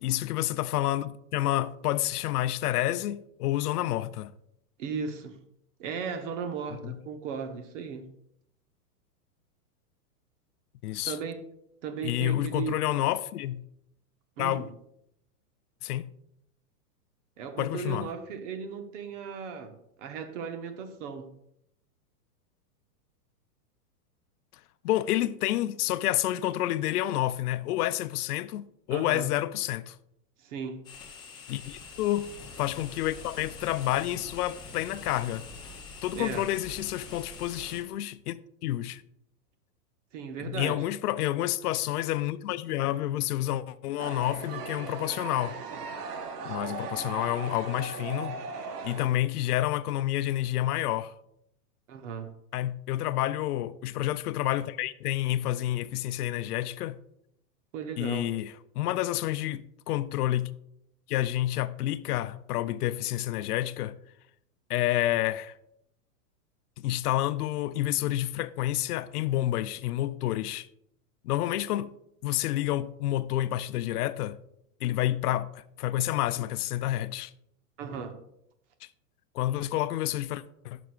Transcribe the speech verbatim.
Isso que você está falando chama, pode se chamar esterese ou zona morta. Isso. É, zona morta, concordo, isso aí. Isso. Também, também E tem o controle aquele. on-off, pra algo- Hum, sim, é o pode controle continuar. on-off, ele não tem a, a retroalimentação. Bom, ele tem, só que a ação de controle dele é on-off, né? Ou é cem por cento ou é Aham, zero por cento. sim. E isso faz com que o equipamento trabalhe em sua plena carga. Todo controle É, existe seus pontos positivos e negativos. sim, Em verdade. alguns, pro- em algumas situações é muito mais viável você usar um on-off do que um proporcional. Mas o proporcional é um- algo mais fino e também que gera uma economia de energia maior. Aham, Aí, Eu trabalho, os projetos que eu trabalho também têm ênfase em eficiência energética foi legal. e uma das ações de controle que que a gente aplica para obter eficiência energética é instalando inversores de frequência em bombas, em motores. Normalmente, quando você liga o motor em partida direta, ele vai para frequência máxima, que é sessenta Hz. Aham, Quando você coloca um inversor de frequência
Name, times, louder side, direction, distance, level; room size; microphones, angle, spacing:
voice 1, 0.0-4.3 6.8-7.0 10.8-11.2 12.0-13.6 14.4-14.7 15.8-16.1 17.6-18.1 24.8-30.0 31.5-35.5 36.0-39.0 40.4-45.6 46.4-48.4 48.8-51.1 52.5-57.0 58.0-60.5 61.1-64.0 64.7-65.5 66.8-70.7 71.2-72.0 72.2-74.4 74.8-77.3 79.3-80.8, left 14 dB, 75° left, 0.5 m, -29 dB
voice 2, 4.8-5.4 5.8-8.1 11.0-11.4 11.8-12.8 14.4-14.7 17.4-21.3 28.9-29.3 30.4-30.8 36.2-36.5 40.1-40.8 51.9-52.3 57.7-58.3 77.8-78.2, right 6 dB, 50° right, 1.0 m, -36 dB
sound 1, 30.8-37.8, left 4 dB, 10° left, 0.5 m, -45 dB
sound 2, 44.0-49.1, right 4 dB, 80° right, 1.2 m, -38 dB
10.0 x 6.1 x 2.4 m
hypercardioid pair, 150°, 47 cm